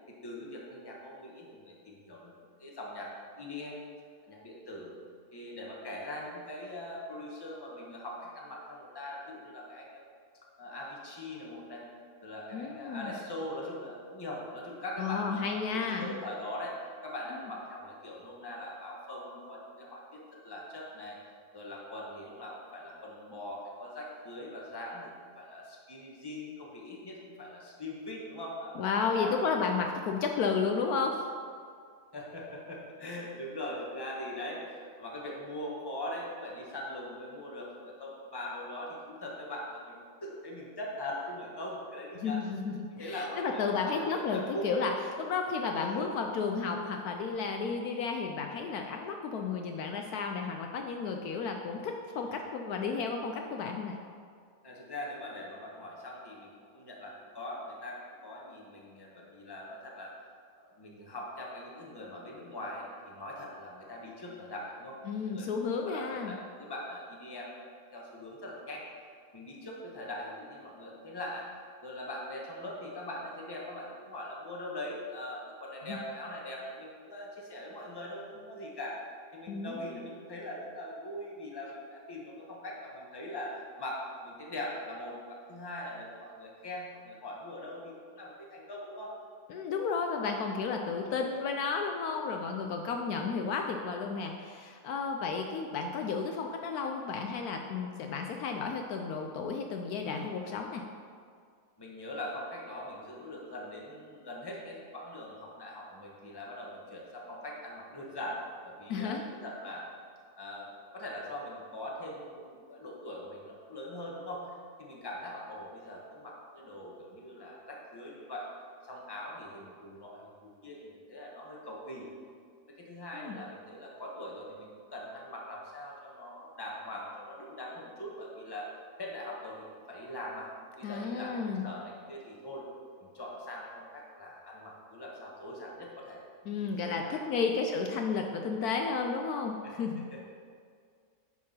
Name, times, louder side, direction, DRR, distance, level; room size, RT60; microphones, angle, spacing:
voice 1, 0.1-2.3 2.6-3.1 3.4-3.8 4.2-4.9 5.3-10.0 10.6-11.8 12.2-16.7 17.0-21.2 21.5-25.1 25.4-29.4 32.1-42.4 43.0-44.8 45.7-46.1 52.1-52.4 54.6-60.1 60.6-68.8 69.3-79.0 79.3-89.1 100.1-100.3 101.8-109.9 110.4-114.5 114.8-118.5 118.8-122.1 122.7-128.7 129.0-130.5 130.8-132.7 133.0-137.5 139.6-139.7 140.1-140.3, left 1 dB, 15° left, -3 dB, 1.1 m, -42 dB
voice 2, 12.5-13.1 15.0-16.1 28.8-31.2 42.2-44.9 45.2-54.0 65.1-66.3 75.9-76.0 79.5-80.0 89.5-100.8 108.9-109.2 123.1-123.4 130.8-131.7 136.5-140.1, left 5 dB, 75° left, 3 dB, 1.0 m, -32 dB
9.2 x 4.7 x 5.5 m, 2.1 s
omnidirectional pair, 1.8 m